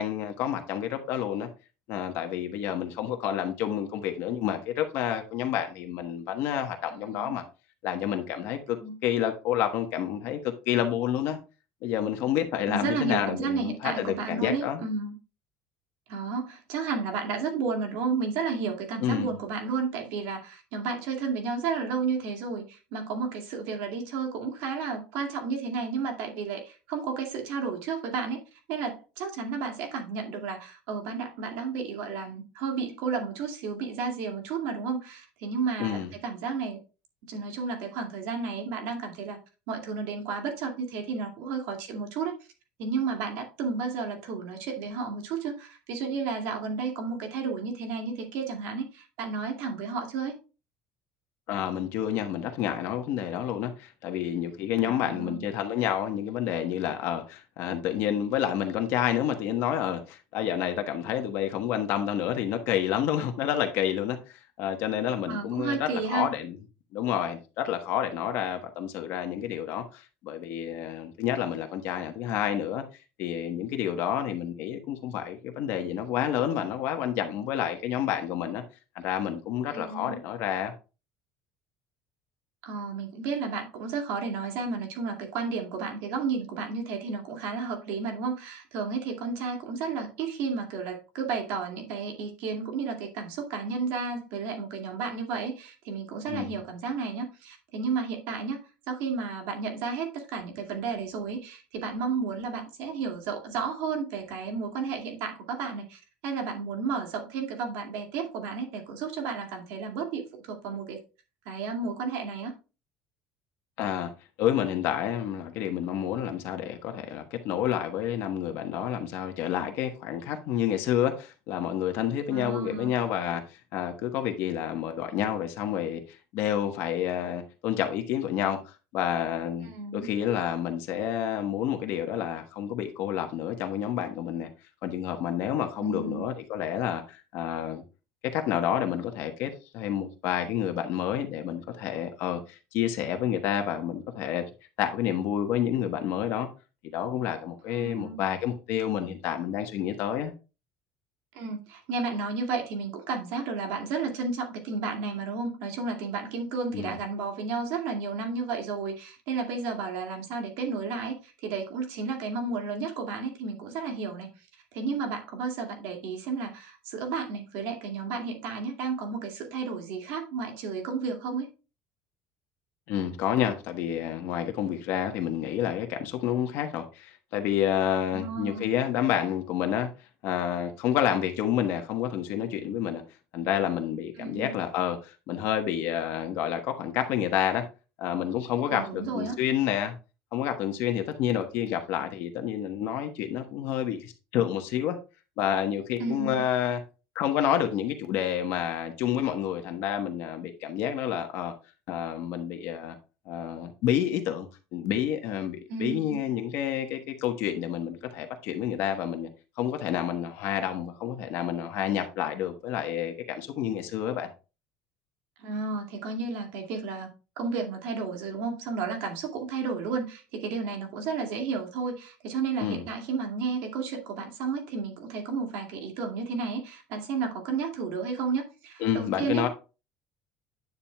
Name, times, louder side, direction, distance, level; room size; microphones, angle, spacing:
voice 1, 0.0-1.5 1.9-7.4 7.8-8.8 9.0-10.4 10.7-11.4 11.8-14.8 19.0-19.3 35.8-36.1 51.5-66.6 66.9-72.8 73.2-78.6 78.9-80.7 96.3-96.5 113.8-114.1 114.4-134.5 134.8-137.8 138.2-144.4 144.8-146.5 146.9-150.3 156.7-156.9 172.9-179.9 180.2-183.0 183.3-187.7 188.0-189.9 190.3-195.0 195.4-196.8 197.1-201.5 201.9-203.0 203.3-209.3 209.6-214.3 222.6-222.8 228.8-229.5, left 10 dB, 70° left, 1.2 m, -29 dB
voice 2, 6.9-7.3 8.8-9.0 12.7-15.1 16.1-28.4 28.7-36.8 37.3-39.4 39.7-42.4 42.8-50.4 54.8-55.5 65.3-66.3 79.7-80.2 82.7-111.0 111.5-112.5 122.3-122.9 129.6-130.1 135.8-136.3 147.7-148.2 151.3-164.3 164.7-171.5 178.1-178.7 184.2-184.5 188.7-189.4 196.0-196.4 205.7-206.2 215.4-217.1 217.4-229.5, right 5 dB, 80° right, 2.3 m, -32 dB
9.5 x 7.2 x 2.3 m
cardioid pair, 120°, 4 cm